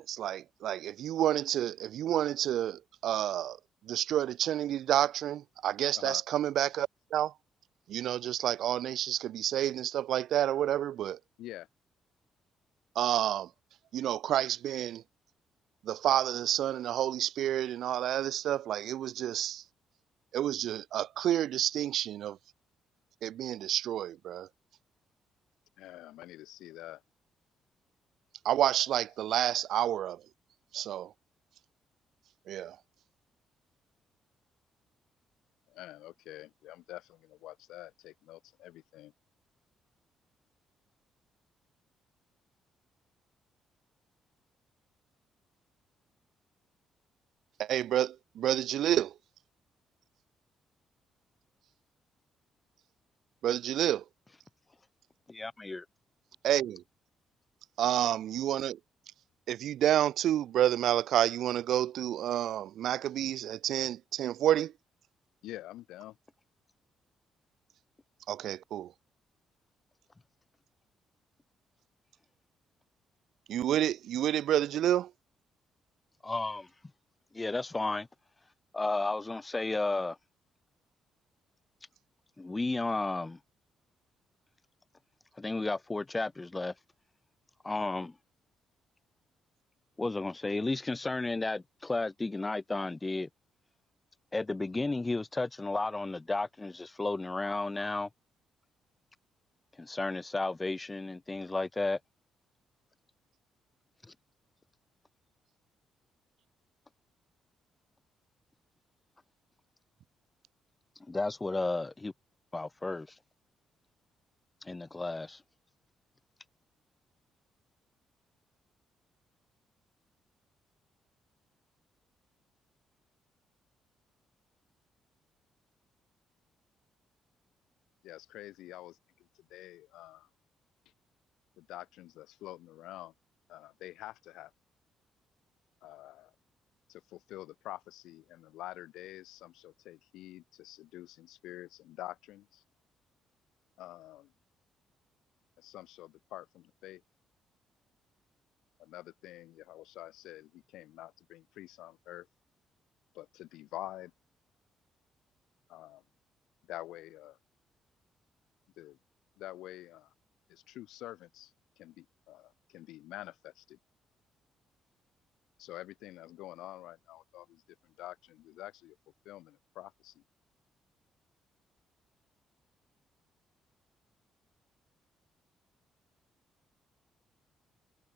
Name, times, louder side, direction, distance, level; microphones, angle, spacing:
voice 1, 0.0-3.6 3.8-7.3 7.9-11.2 12.9-13.5 13.9-15.0 15.8-19.6 20.3-22.4 23.2-24.5 28.4-30.2 30.7-31.1 32.5-32.8 47.6-49.1 53.4-54.0 56.4-56.8 57.8-58.8 59.5-64.7 68.3-68.9 73.5-75.1, right 11 dB, 75° right, 1.6 m, -29 dB
voice 2, 25.8-27.0 35.7-39.1 65.4-66.2 128.0-130.3 131.6-133.1 133.5-134.5 135.8-136.3 136.9-142.6 143.8-144.3 145.6-147.0 148.8-152.3 153.1-154.1 155.7-156.0 156.7-157.4 158.8-159.0 159.4-160.1 160.5-163.8 165.6-169.0 169.2-170.2, left 15 dB, 90° left, 4.8 m, -47 dB
voice 3, 55.3-55.8 76.2-76.7 77.3-78.1 78.7-80.2 82.4-83.4 85.4-86.7 87.6-88.1 90.0-93.3 94.3-98.1 99.8-102.0 111.1-112.1 112.5-113.1 114.6-115.4, left 2 dB, 20° left, 0.8 m, -33 dB
cardioid pair, 90°, 0 cm